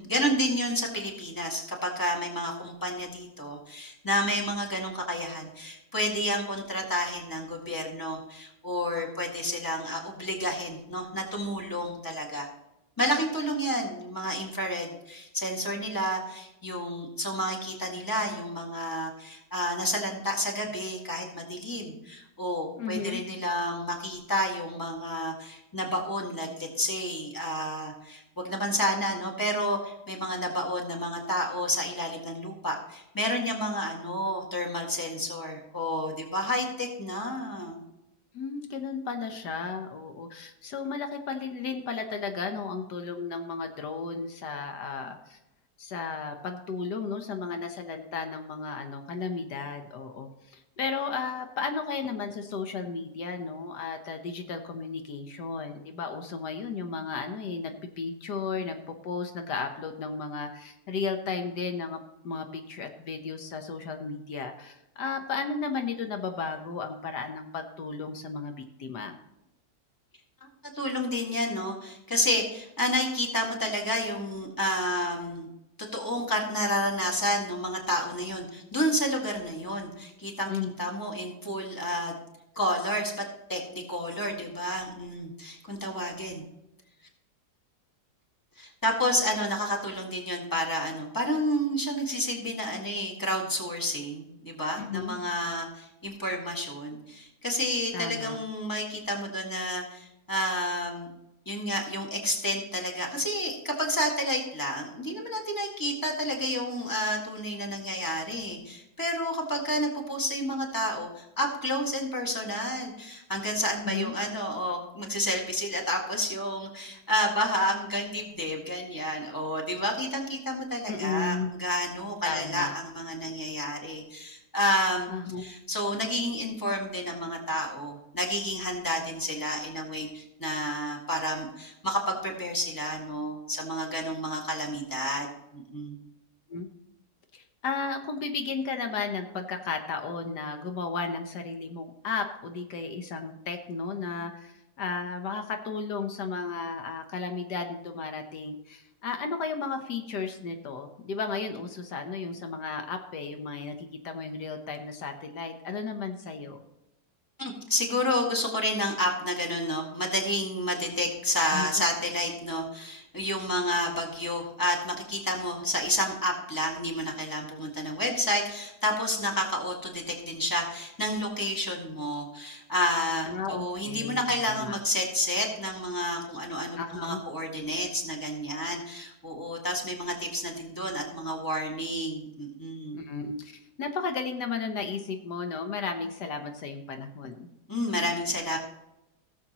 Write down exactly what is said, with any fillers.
Gano'n din 'yun sa Pilipinas kapagka may mga kumpanya dito na may mga gano'ng kakayahan, puwede 'yang kontratahin ng gobyerno or puwede silang, ah, obligahin 'no, na tumulong talaga. Malaking tulong 'yan, yung mga infrared sensor nila, yung so makikita nila yung mga, ah, nasalanta sa gabi kahit madilim. O puwede Mhm. rin nilang makita yung mga nabaon like let's say, ah, 'wag naman sana 'no, pero may mga nabaon na mga tao sa ilalim ng lupa. Meron yang mga ano, thermal sensor. Oh, 'di ba high-tech na. Hmm, gano'n pala siya, oo. So malaki pa rin rin pala talaga 'no, ang tulong ng mga drone sa, ah, sa pagtulong 'no, sa mga nasalanta ng mga ano, kalamidad, oo. Pero, ah, paano kaya naman sa social media 'no, at, ah, digital communication? 'Di ba uso ngayon yung mga ano, eh, nagpi-picture, nagpo-post, nag-a-upload ng mga real time din ng mga picture at videos sa social media. Ah, paano naman nito nababago ang paraan ng pagtulong sa mga biktima? Nakakatulong din 'yan 'no, kasi, ah, nakikita mo talaga yung, um, totoong kar nararanasan nung mga tao na yun, dun sa lugar na yun. Hmm, Kitang-kita mo in full, ah, colors, but technicolor, 'di ba? Hmm, kung tawagin. Tapos ano, nakakatulong din 'yun para ano, parang siyang nagsisilbi na ano, eh, crowdsourcing, 'di ba, ng mhm, mga impormasyon. Kasi tama. talagang makikita mo do'n na, um, 'yun nga, yung extent talaga kasi kapag satellite lang, hindi naman natin nakikita talaga yung, ah, tunay na nangyayari. Pero kapagka nagpo-post yung mga tao, up close and personal, hanggang saan ba yung Mhm, ano, oh, magse-selfie sila tapos yung Ah, baha hanggang dibdib, ganyan. Oh, 'di ba kitang-kita mo talaga mm, kung gaano kalala tama. ang mga nangyayari. Um, uh so nagiging informed din ang mga tao, nagiging handa din sila in a way na para makapag-prepare sila 'no, sa mga gano'ng mga kalamidad. Mm. hmm. Ah, kung bibigyan ka naman ng pagkakataon na gumawa ng sarili mong app o di kaya isang tech 'no, na, ah, makakatulong sa mga, ah, kalamidad na dumarating. Ah, ano kayang mga features nito? 'Di ba ngayon uso sa ano, yung sa mga app, eh, yung mga nakikita mo yung real time na satellite. Ano naman sa'yo? Hmm, siguro gusto ko rin ng app na gano'n 'no, madaling ma-detect sa Mhm, satellite 'no, yung mga bagyo at makikita mo sa isang app lang, hindi mo na kailangan pumunta ng website, tapos nakaka-auto-detect din siya ng location mo. Ah, ah, so hindi mo okey, na kailangang tama. mag-set-set ng mga kung ano-ano pang mga uh coordinates na ganyan, oo. Tapos may mga tips na din do'n at mga warning, mm. mm. Napakagaling naman ng naisip mo 'no, maraming salamat sa iyong panahon. Hmm, maraming salamat.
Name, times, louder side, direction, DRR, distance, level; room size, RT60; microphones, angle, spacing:
voice 1, 0.0-12.5 13.0-37.8 70.6-75.5 75.9-82.2 82.6-83.2 83.5-86.5 88.6-101.1 101.5-136.0 157.4-183.0 187.7-188.6, left 1 dB, 10° left, 0 dB, 1.7 m, -30 dB
voice 2, 22.8-23.2 38.3-45.4 45.8-69.2 80.5-80.7 94.8-95.2 97.9-98.4 113.8-114.1 120.9-121.5 122.2-122.7 125.1-125.4 136.5-136.7 137.3-156.6 161.5-161.7 173.2-174.7 176.8-177.2 182.9-183.5 183.8-187.5, left 5 dB, 80° left, 6 dB, 1.5 m, -34 dB
17.0 x 7.3 x 2.9 m, 0.90 s
omnidirectional pair, 1.8 m